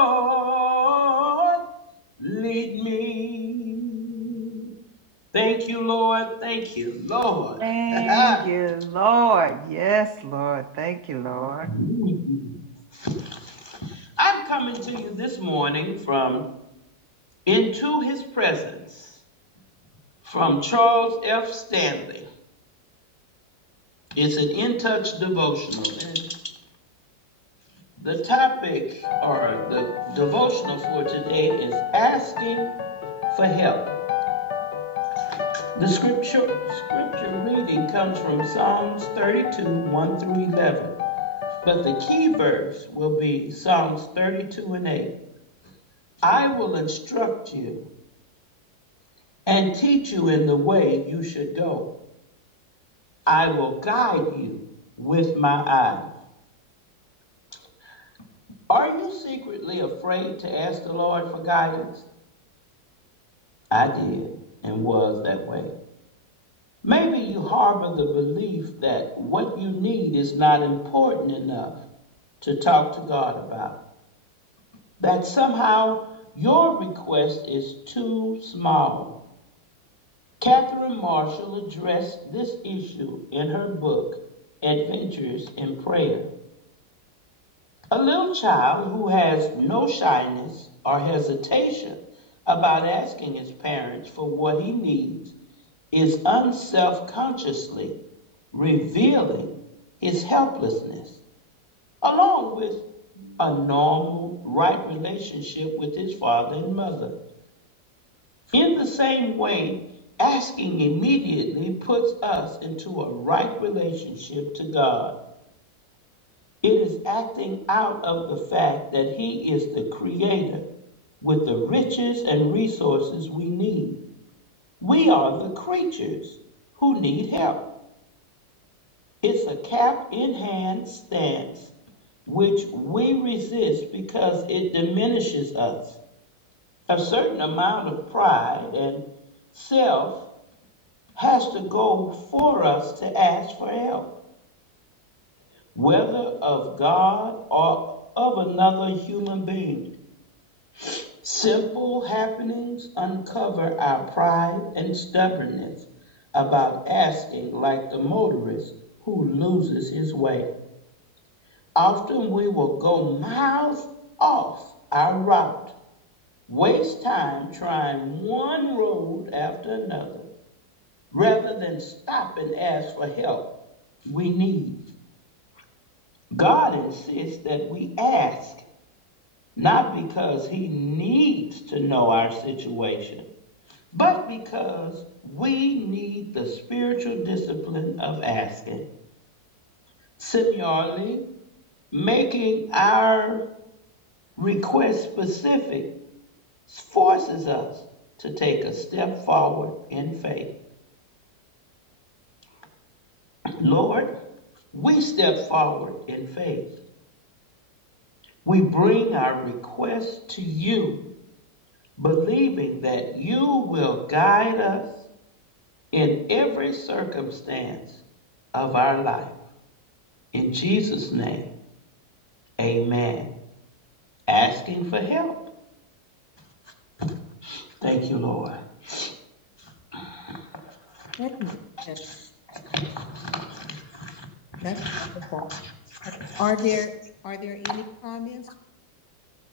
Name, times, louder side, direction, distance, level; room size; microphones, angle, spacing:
voice 1, 0.0-1.6 2.2-4.7 5.3-7.6 7.9-8.4 11.6-12.5 12.9-16.5 17.5-19.1 20.2-22.2 24.2-26.4 28.0-32.7 33.3-33.8 35.2-40.9 41.6-45.1 46.2-47.8 49.5-51.9 53.3-54.6 55.0-56.1 58.7-61.9 63.7-64.3 64.6-65.7 66.8-71.7 72.4-73.7 75.0-76.0 76.3-79.0 80.4-84.0 84.6-86.3 87.9-91.9 92.5-95.2 95.9-97.9 98.5-99.5 100.0-101.0 102.0-102.8 103.1-107.1 108.5-109.8 110.2-115.1 116.6-120.6 121.2-123.9 124.8-126.3 126.8-127.6 129.2-131.5 132.3-135.8 136.9-139.0 139.6-140.1 141.2-144.0 145.7-147.8 148.2-149.8 150.8-155.7 156.3-158.7 159.0-160.4 161.7-163.8 164.2-164.6 164.9-165.5 166.5-170.2 171.1-173.4 174.0-174.7 176.3-178.4 179.6-183.1 183.9-184.9 185.2-188.8 190.2-191.2 191.9-193.4 194.4-195.8 196.7-197.7 198.2-200.5 203.4-204.1 204.7-206.6 208.5-211.0 212.0-214.8 215.9-217.8 218.5-219.3 220.3-221.4 222.6-223.3 224.3-225.3 227.0-227.1 227.4-229.1 229.9-230.4 231.0-231.1 231.8-232.2 232.5-234.3 234.6-235.1 235.5-235.6 236.2-236.4, left 1 dB, 15° left, 1.5 m, -23 dB
voice 2, 7.6-11.7, right 6 dB, 70° right, 1.1 m, -23 dB
sound 1, 29.0-42.4, left 10 dB, 50° left, 0.9 m, -29 dB
voice 3, 231.2-231.5 231.9-232.0 234.6-234.8 235.3-235.4 236.4-236.9 237.2-238.6, left 9 dB, 80° left, 1.6 m, -28 dB
15.5 x 8.0 x 7.0 m
omnidirectional pair, 1.9 m